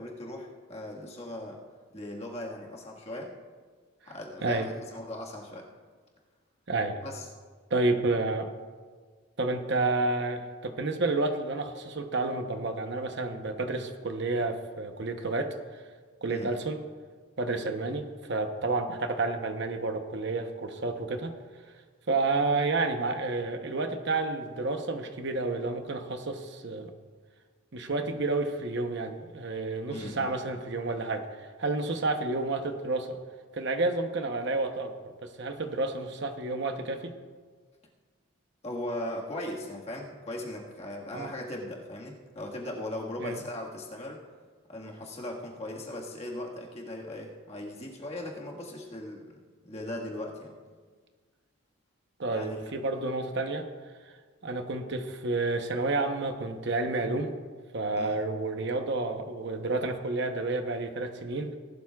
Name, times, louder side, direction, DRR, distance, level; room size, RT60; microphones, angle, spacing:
voice 1, 0.0-1.6 1.9-3.3 4.1-5.6 7.0-7.3 16.3-16.5 29.9-30.3 38.6-44.2 44.7-49.3 49.6-50.5 52.3-52.7 57.9-58.2, left 1 dB, 30° left, -2 dB, 1.7 m, -38 dB
voice 2, 6.7-7.0 7.7-8.5 9.4-15.5 16.2-16.8 17.4-21.3 22.1-26.9 27.7-33.2 33.5-34.9 35.2-37.1 41.1-41.3 43.2-43.4 52.2-53.7 54.4-57.4 57.7-61.6, right 3 dB, 55° right, 6 dB, 0.9 m, -30 dB
19.0 x 12.0 x 2.4 m, 1.5 s
head